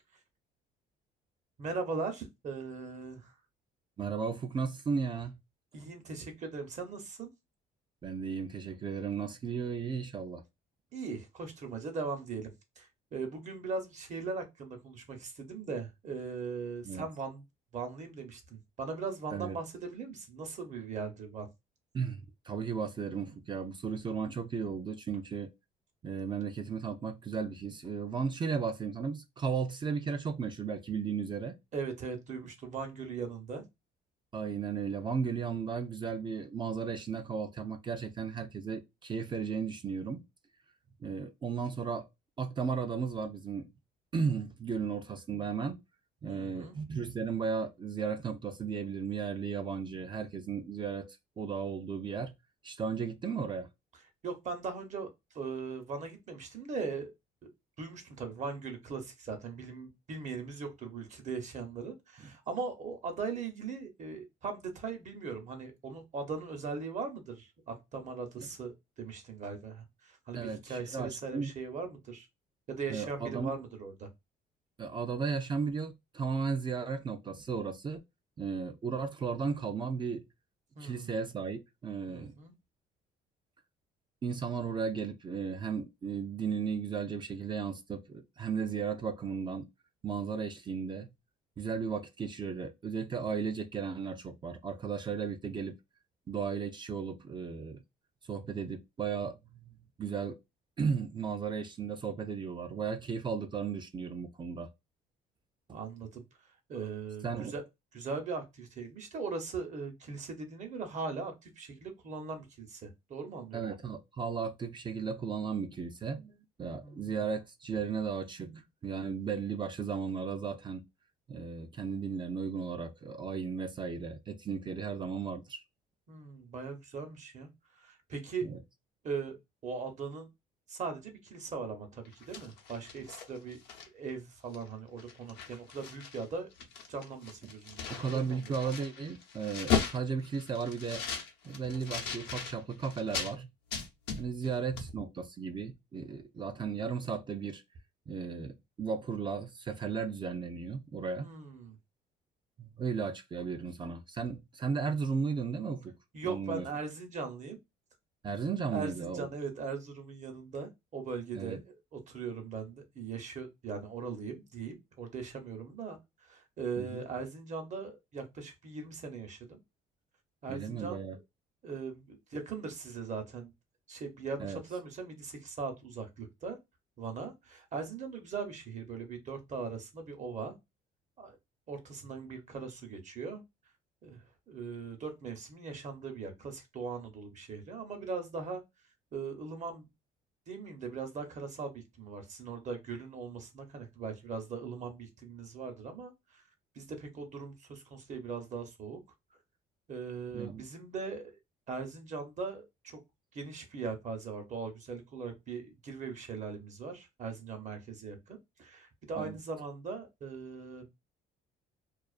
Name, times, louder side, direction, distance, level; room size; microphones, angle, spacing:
voice 1, 1.6-3.4 5.7-7.3 10.9-17.4 17.7-21.5 31.7-33.6 46.3-46.8 54.2-57.1 57.8-72.3 72.7-74.1 80.8-81.2 82.1-82.5 105.7-107.6 107.9-113.6 116.8-117.2 126.1-128.5 129.0-129.4 129.6-130.3 130.7-133.6 133.9-136.5 136.9-138.5 151.2-151.8 156.1-157.6 158.7-169.6 170.4-171.0 171.6-173.5 173.9-176.6 177.0-180.6 181.2-181.3 181.7-183.4 184.0-188.6 189.1-189.9 190.5-196.4 196.7-199.0 199.9-201.4 201.7-203.0 203.3-210.9, right 5 dB, 45° right, 0.8 m, -40 dB
voice 2, 4.0-5.3 5.8-5.9 8.0-10.4 16.8-17.1 19.3-19.6 21.9-25.5 26.0-31.6 34.3-40.2 41.0-42.1 42.4-43.7 44.1-45.8 46.2-51.1 51.4-52.3 52.6-53.7 70.3-71.5 72.9-73.6 74.8-78.0 78.4-80.2 80.8-82.3 84.2-89.7 90.0-91.1 91.6-95.7 96.3-97.8 98.3-100.4 100.8-104.7 107.2-107.5 113.5-116.3 116.6-120.8 121.3-125.6 128.4-128.6 137.9-141.0 141.4-143.5 144.2-147.6 148.1-151.3 152.6-155.9 156.2-156.7 158.2-159.3 161.3-161.6 166.8-167.0 170.5-171.2 174.4-174.6 200.3-200.6 209.2-209.4, right 6 dB, 30° right, 0.4 m, -35 dB
sound 1, 132.0-134.1 134.5-134.7 135.0-136.2 136.5-143.3 143.7-144.5 144.8-144.9, left 6 dB, 85° left, 0.7 m, -37 dB
2.4 x 2.2 x 2.4 m
cardioid pair, 110°, 17 cm